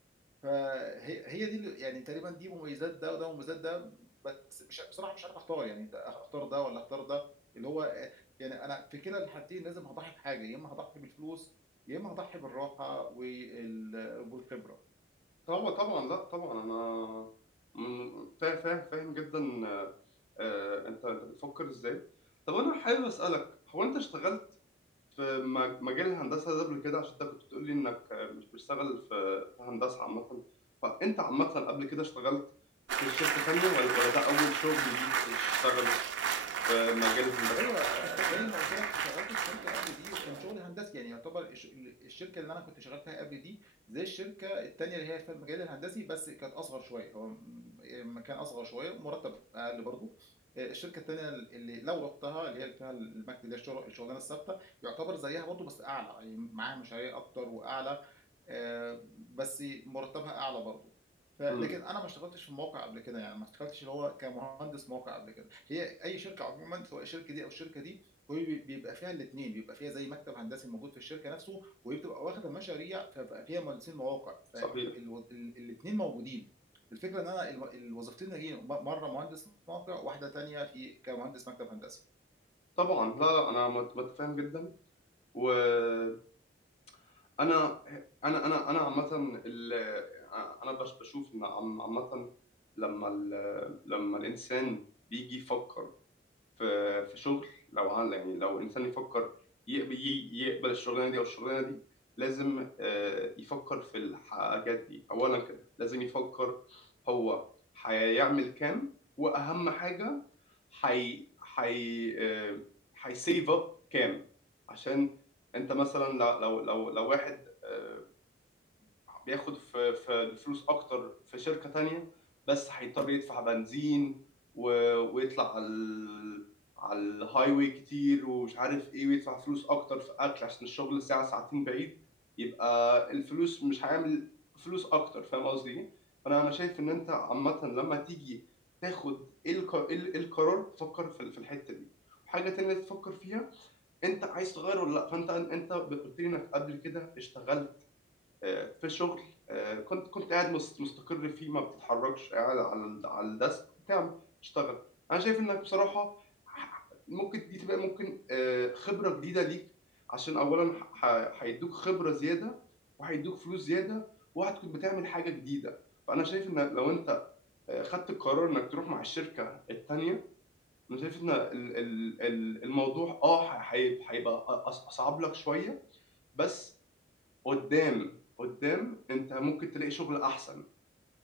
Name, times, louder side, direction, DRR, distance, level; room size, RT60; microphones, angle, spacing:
voice 1, 0.4-7.2 7.5-11.5 11.9-14.8 37.6-60.8 61.4-68.0 68.3-76.4 77.0-81.4 81.7-82.0, right 1 dB, 15° right, 1 dB, 0.4 m, -41 dB
voice 2, 15.5-17.3 17.7-19.9 20.4-22.0 22.5-23.4 23.7-24.4 25.2-30.4 30.8-32.4 33.0-36.0 36.7-37.6 61.5-61.7 74.7-74.9 82.8-84.7 85.3-86.2 87.4-92.3 92.8-94.8 95.1-95.9 96.6-99.3 99.7-101.8 102.2-105.4 105.8-107.4 107.8-108.9 109.2-110.2 110.7-112.6 113.0-113.6 113.9-114.2 114.7-115.1 115.5-117.4 117.6-118.0 119.1-122.0 122.5-124.1 124.5-126.4 126.8-131.9 132.4-134.2 134.5-135.8 136.2-138.4 138.8-139.2 139.4-141.8 142.3-143.7 144.0-147.7 148.4-153.6 153.9-154.1 154.5-154.7 155.1-156.1 156.5-156.8 157.1-159.6 160.1-162.5 163.0-164.0 164.3-165.7 166.1-167.2 167.7-170.2 170.9-175.7 176.4-176.7 177.4-178.1 178.4-180.6, left 1 dB, 35° left, 4 dB, 0.6 m, -33 dB
sound 1, 32.9-40.5, right 7 dB, 85° right, 0.4 m, -33 dB
4.1 x 3.9 x 2.4 m, 0.42 s
head